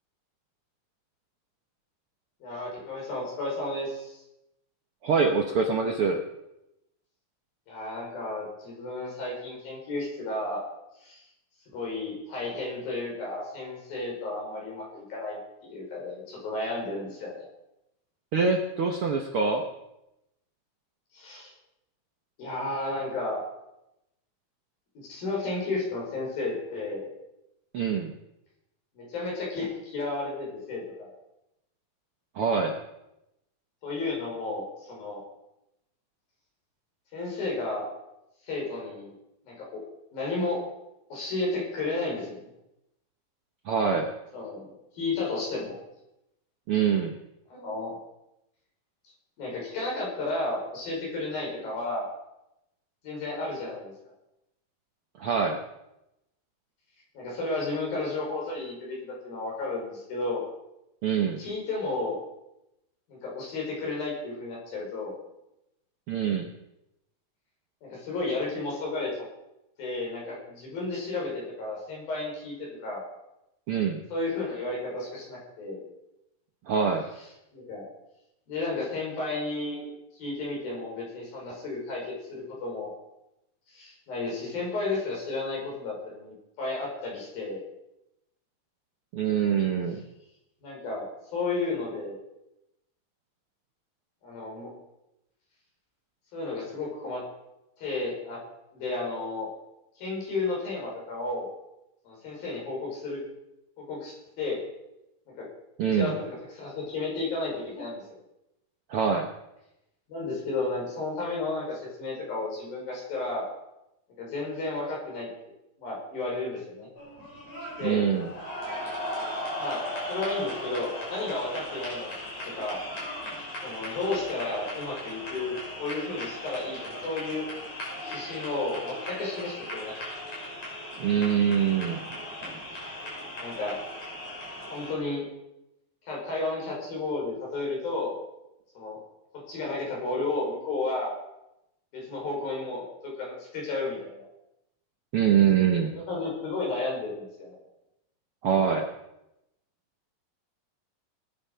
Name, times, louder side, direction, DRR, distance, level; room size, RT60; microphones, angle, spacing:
voice 1, 2.4-4.2 7.7-10.7 11.0-11.3 11.7-17.5 21.1-21.5 22.4-23.4 25.0-27.1 29.0-30.8 33.8-35.2 37.1-37.9 38.5-39.1 39.5-39.8 40.1-40.6 41.1-42.4 44.3-45.8 47.5-48.0 49.4-52.1 53.0-53.9 57.2-60.4 61.4-62.2 63.1-65.2 67.8-69.3 69.8-73.1 74.1-75.8 77.5-77.9 78.5-79.9 80.2-82.9 83.7-87.6 90.6-92.2 94.2-94.7 96.3-97.2 97.8-98.4 98.7-99.5 100.0-101.5 102.1-103.2 103.8-104.6 105.4-105.5 105.9-108.2 110.1-113.5 114.2-115.5 115.8-116.9 117.8-118.1 119.6-122.1 122.5-122.8 123.6-127.5 128.0-129.9 133.4-133.8 134.7-135.3 136.1-138.2 138.8-139.0 139.3-141.1 141.9-144.2 146.0-147.6, left 2 dB, 90° left, -2 dB, 7.3 m, -33 dB
voice 2, 5.0-6.2 18.3-19.6 27.7-28.1 32.3-32.8 43.6-44.1 46.7-47.2 55.2-55.6 61.0-61.4 66.1-66.5 73.7-74.0 76.7-77.0 89.1-90.0 105.8-106.1 108.9-109.3 117.8-118.3 131.0-132.0 145.1-145.9 148.4-148.9, right 7 dB, 65° right, 3 dB, 1.4 m, -24 dB
sound 1, 117.0-134.9, left 1 dB, 45° left, 6.8 m, -37 dB
19.5 x 10.5 x 5.6 m, 0.88 s
omnidirectional pair, 4.0 m